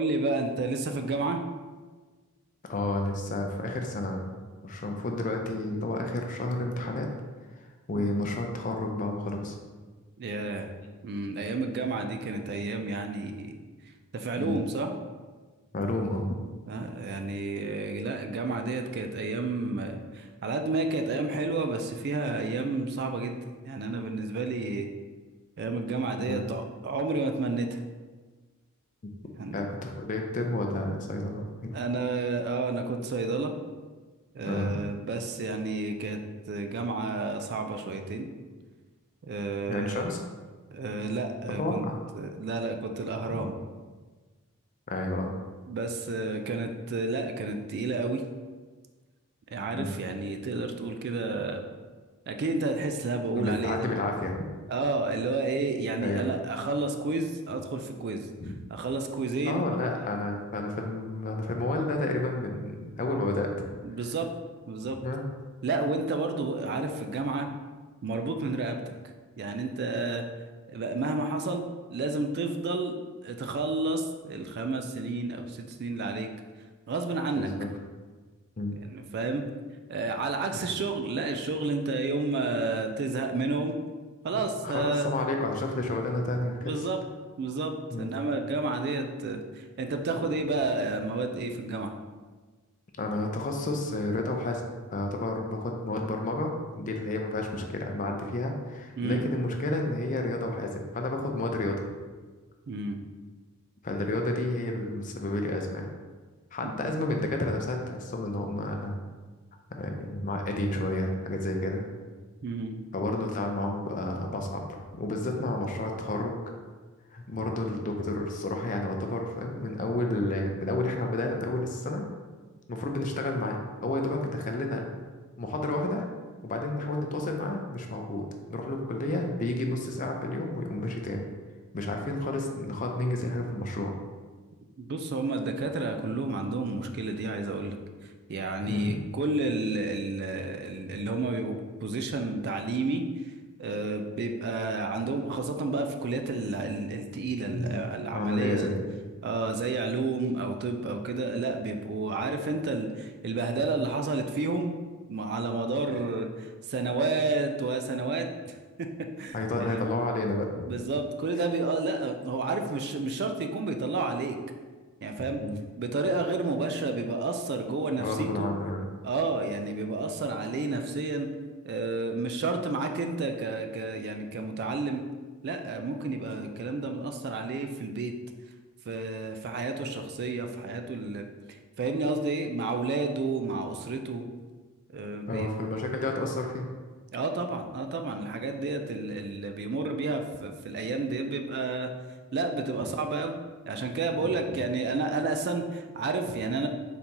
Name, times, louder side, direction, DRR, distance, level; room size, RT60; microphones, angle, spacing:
voice 1, 0.0-1.4 7.9-8.1 10.2-10.7 11.0-13.6 14.1-14.9 16.7-23.4 23.6-24.9 25.6-27.8 29.4-29.6 31.7-33.5 34.3-36.2 36.5-38.3 39.2-40.1 40.7-41.9 42.1-43.6 45.7-48.2 49.5-51.6 52.3-53.9 54.7-58.3 58.7-59.6 63.8-64.3 64.7-65.0 65.6-67.5 68.0-68.8 69.4-70.2 70.7-72.9 73.2-76.3 76.9-77.5 78.9-79.4 79.9-83.8 84.2-85.1 86.6-87.0 87.4-91.9 99.0-99.2 102.7-103.0 106.6-106.9 112.4-112.8 132.0-132.2 134.8-137.8 138.3-143.0 143.6-148.7 149.2-154.8 155.1-158.9 159.2-159.8 160.7-164.4 165.0-165.4 165.8-168.5 169.0-171.3 171.6-175.0 175.4-178.1 178.9-184.2 184.9-185.5 187.1-191.9 192.3-193.4 193.7-196.7, right 3 dB, 50° right, 6 dB, 0.3 m, -31 dB
voice 2, 2.7-4.3 4.6-7.1 7.9-9.6 14.4-14.6 15.7-16.3 26.3-26.5 29.5-31.8 34.5-34.8 39.7-40.2 41.6-42.0 43.3-43.4 44.9-45.4 49.7-49.9 53.3-54.4 56.0-56.3 58.4-58.6 59.4-63.5 63.9-64.1 65.0-65.2 77.3-77.7 78.6-78.8 84.6-86.8 87.9-88.1 93.0-94.6 94.9-101.9 103.8-105.9 106.5-109.0 109.7-111.9 112.9-116.4 117.1-122.1 122.7-125.0 125.4-126.1 126.4-131.3 131.7-133.9 138.6-139.0 147.5-147.8 148.1-148.9 159.3-160.7 165.2-165.6 168.0-168.9 185.3-186.7 194.2-194.6, left 2 dB, 40° left, 3 dB, 0.5 m, -31 dB
4.0 x 3.6 x 2.9 m, 1.4 s
head